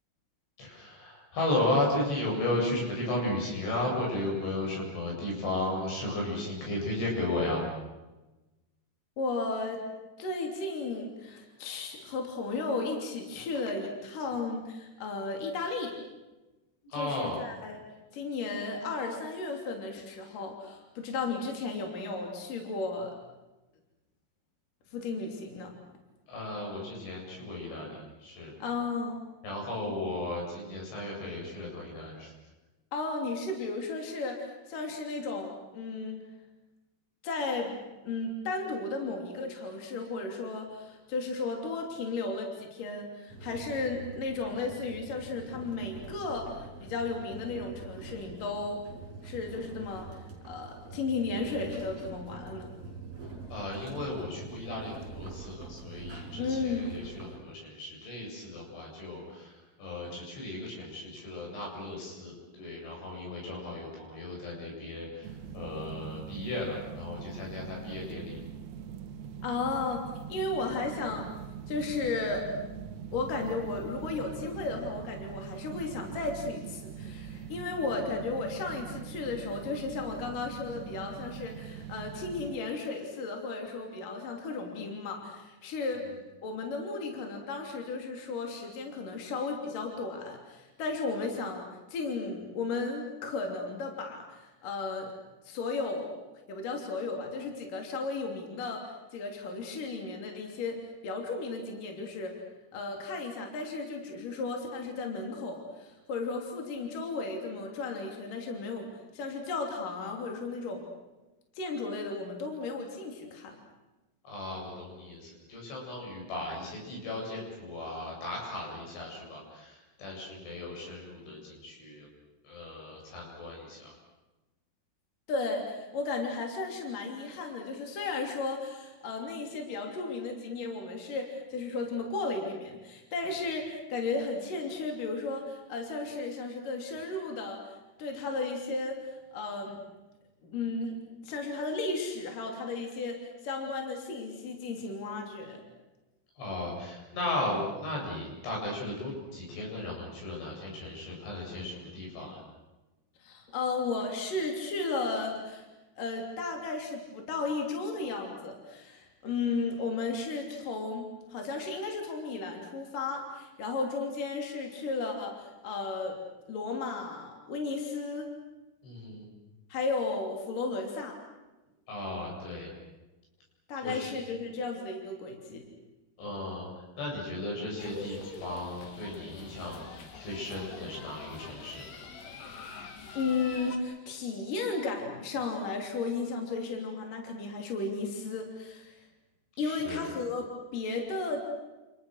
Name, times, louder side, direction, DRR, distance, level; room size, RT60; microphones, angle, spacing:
voice 1, 0.6-7.7 16.8-17.5 26.3-28.5 29.4-32.3 53.2-68.4 114.2-122.1 122.4-123.9 146.4-152.5 168.8-169.3 171.9-172.7 173.8-174.2 176.2-179.9 180.2-181.9 189.6-190.1, left 2 dB, 85° left, -1 dB, 10.5 m, -35 dB
voice 2, 9.2-9.8 10.2-16.0 16.9-17.8 18.1-23.1 24.9-25.7 28.6-29.2 32.9-36.2 37.2-37.8 38.0-48.8 49.2-52.7 56.4-56.9 69.4-70.0 70.3-71.2 71.7-72.5 73.1-86.0 86.4-95.1 95.4-96.1 96.5-102.4 102.7-110.8 111.6-113.5 125.3-137.7 138.0-139.8 140.4-141.0 141.2-145.6 153.2-155.7 156.0-166.2 166.5-168.3 169.7-171.2 173.7-175.7 182.6-182.8 183.1-188.9 189.6-191.4, left 3 dB, 50° left, 2 dB, 4.4 m, -34 dB
sound 1, 43.3-57.4, right 3 dB, 35° right, 7.5 m, -44 dB
sound 2, 65.2-82.6, right 8 dB, 85° right, 1.5 m, -42 dB
sound 3, 177.8-183.8, left 5 dB, 65° left, 4.3 m, -45 dB
29.5 x 29.0 x 6.5 m, 1.1 s
omnidirectional pair, 5.3 m